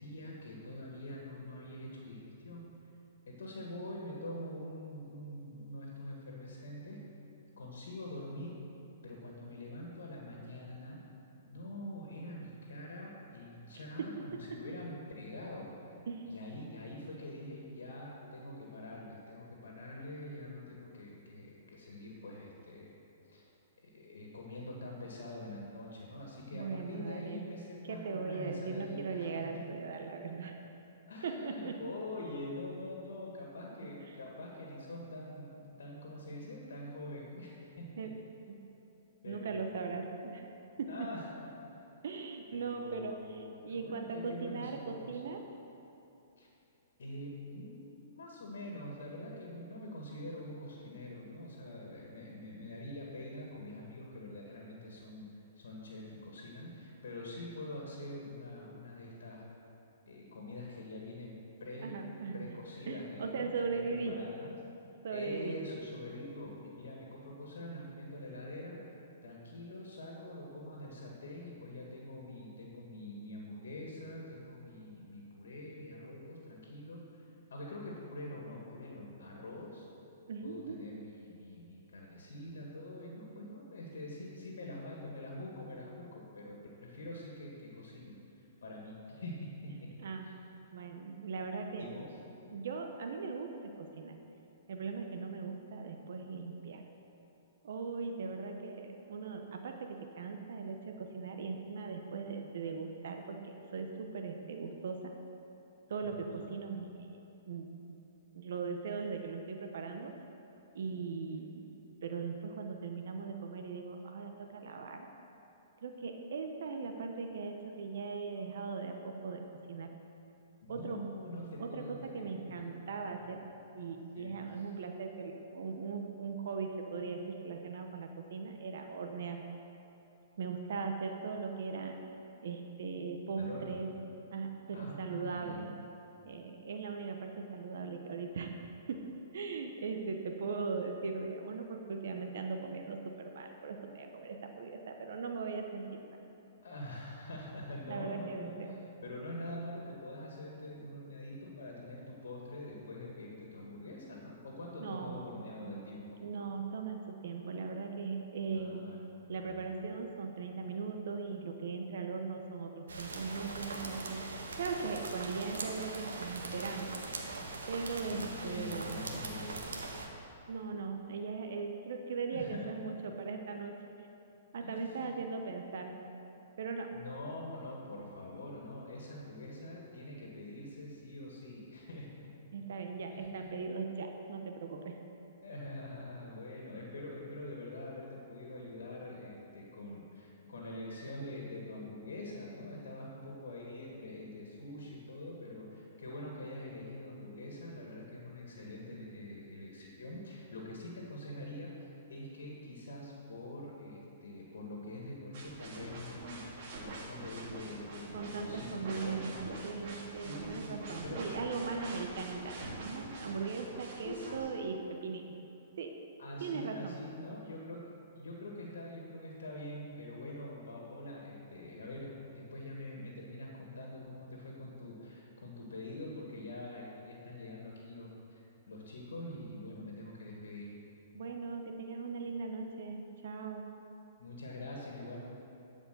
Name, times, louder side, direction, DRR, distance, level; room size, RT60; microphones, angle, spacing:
voice 1, 0.0-2.6 3.2-7.0 7.6-8.6 9.0-11.0 11.4-15.7 16.2-22.9 23.3-23.5 23.8-29.6 31.1-38.1 39.2-40.0 40.9-41.5 42.6-45.2 46.4-46.5 47.0-55.3 55.5-59.5 60.0-61.3 61.6-61.9 62.3-64.5 65.1-68.8 69.2-79.9 80.4-88.2 88.6-89.9 90.2-90.3 91.8-92.2 106.0-106.4 120.6-122.6 123.2-123.3 123.8-124.4 133.4-133.8 134.7-135.8 146.6-156.2 158.5-159.0 159.3-159.7 168.1-169.7 172.3-172.7 174.6-175.2 176.9-182.1 183.1-183.3 185.4-209.3 210.1-211.4 214.0-214.5 216.2-217.9 218.1-228.4 228.7-230.7 234.2-235.3, left 1 dB, 80° left, -2 dB, 1.8 m, -45 dB
voice 2, 26.5-27.5 27.9-30.6 31.2-31.8 34.1-34.2 38.0-38.1 38.5-38.6 39.3-40.5 40.8-41.1 42.0-43.2 43.6-45.4 61.8-62.6 62.9-64.2 65.0-65.6 80.3-80.8 90.0-90.3 90.7-91.9 92.5-94.2 94.7-96.8 97.6-105.1 105.9-108.0 108.3-110.1 110.7-115.1 115.8-119.4 119.7-119.9 120.7-121.0 121.6-123.4 123.7-129.4 130.4-131.9 132.4-133.9 134.3-135.7 136.2-138.5 138.9-139.0 139.3-146.2 147.9-148.8 154.8-155.7 156.2-158.8 159.3-166.9 167.7-169.1 170.5-173.7 174.5-175.9 176.6-176.9 182.5-185.0 208.1-215.3 215.8-216.0 216.4-217.0 231.1-233.7, right 5 dB, 70° right, 4 dB, 0.9 m, -39 dB
sound 1, 162.9-170.1, right 3 dB, 90° right, 1.2 m, -41 dB
sound 2, 205.3-214.4, right 2 dB, 50° right, 2.1 m, -45 dB
12.0 x 5.0 x 6.8 m, 2.9 s
hypercardioid pair, 135°, 0 cm